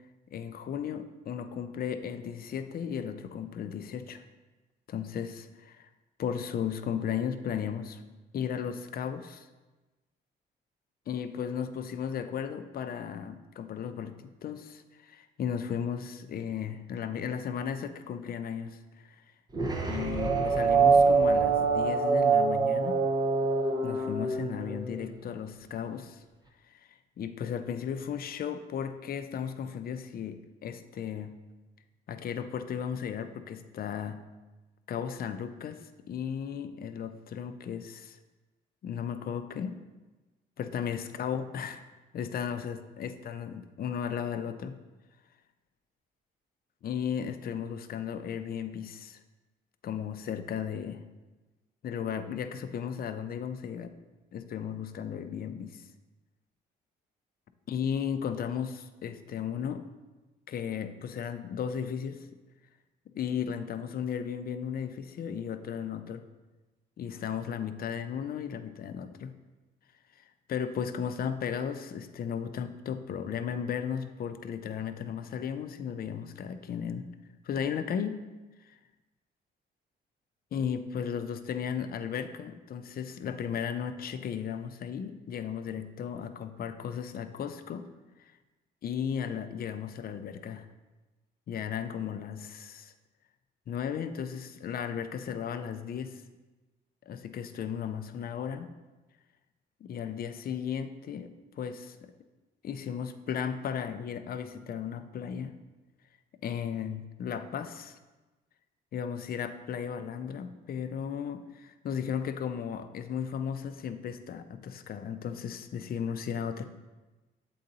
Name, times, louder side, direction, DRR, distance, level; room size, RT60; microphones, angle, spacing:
voice 1, 0.3-4.2 4.9-5.9 6.2-8.0 8.3-9.5 11.1-14.1 14.4-19.2 19.8-23.0 23.8-26.2 26.7-31.3 32.1-34.2 34.9-38.2 38.8-39.8 40.6-41.8 42.1-44.8 46.8-49.2 49.8-51.0 51.8-53.9 54.3-55.8 57.7-59.8 60.5-62.3 63.1-66.2 67.0-69.3 70.2-77.1 77.4-78.2 78.6-78.8 80.5-87.8 88.2-88.3 88.8-90.7 91.5-92.9 93.7-96.2 97.1-98.7 99.8-101.3 101.6-102.0 102.6-105.5 106.4-108.0 108.9-116.6, left 8 dB, 50° left, 9 dB, 0.5 m, -35 dB
sound 1, 19.5-25.1, right 4 dB, 20° right, 0.7 m, -25 dB
7.6 x 3.8 x 4.0 m, 1.2 s
cardioid pair, 90°, 20 cm